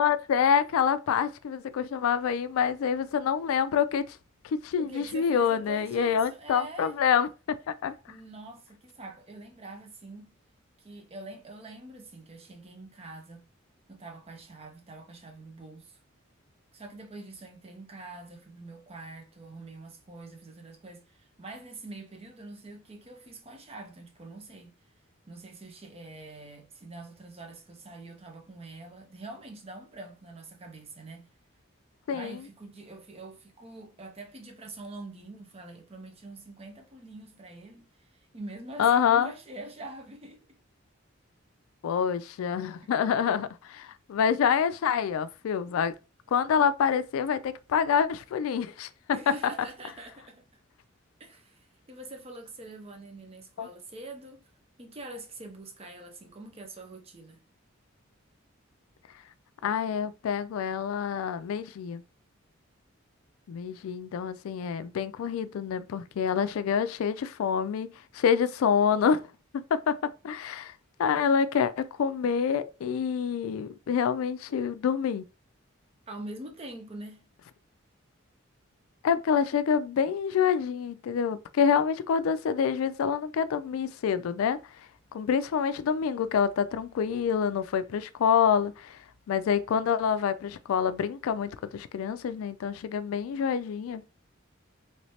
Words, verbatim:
até aquela parte que você costumava ir, mas aí você não lembra o que te, que te O que te fez desviou, né? depois E aí é disso? onde tá o É. problema. Nossa, que saco. Eu lembrava assim que. Eu, lem eu lembro assim que eu cheguei em casa, eu tava com a chave, tava com a chave no bolso. Só que depois disso eu entrei em casa, eu fui pro meu quarto, arrumei umas coisas, fiz outras coisas. Mas nesse meio período eu não sei o que que eu fiz com a chave. Então, tipo, eu não sei. Não sei se, eu che- é, se nas outras horas que eu saí eu tava com ela. Realmente dá um branco na nossa cabeça, né? Aí eu Sim. fico, de, eu, fi- eu fico. Eu até pedi pra só um longuinho, falei, eu prometi uns cinquenta pulinhos pra ele. E mesmo assim eu não Aham. achei a chave. Poxa. Mas vai achar aí, ó, Fio. Vai... Quando ela aparecer, vai ter que pagar os pulinhos. E você falou que você levou a neném na escola cedo. Em que horas que você busca ela, assim? Como que é a sua rotina? Ah, é, eu pego ela meio-dia. Meio-dia, então, assim, é bem corrido, né? Porque ela chega cheia de fome, cheia de sono. Ah, ela quer comer e realmente dormir. Ao mesmo tempo, né? É porque ela chega bem enjoadinha, entendeu? Porque realmente acorda cedo e às vezes ela não quer dormir cedo, né? Com, principalmente domingo, que ela tá tranquila, não foi pra escola. Mas aí quando ela vai pra escola, brinca muito com outras crianças, né? Então chega bem enjoadinha.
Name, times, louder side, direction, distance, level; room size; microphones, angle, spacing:
voice 1, 0.0-4.2 4.4-7.9 32.1-32.4 38.8-39.3 41.8-45.9 46.3-48.9 53.6-53.7 59.6-62.0 63.5-69.2 69.5-70.0 70.2-70.7 71.0-75.3 79.0-84.6 85.1-89.0 89.3-94.0, left 7 dB, 85° left, 0.3 m, -27 dB
voice 2, 4.8-6.9 8.1-10.3 10.8-13.5 13.9-16.0 16.7-24.8 25.3-31.3 32.1-40.5 42.8-42.9 49.1-50.5 51.2-54.5 54.8-57.4 76.1-77.3, right 2 dB, 30° right, 0.6 m, -45 dB
3.2 x 3.1 x 2.8 m
head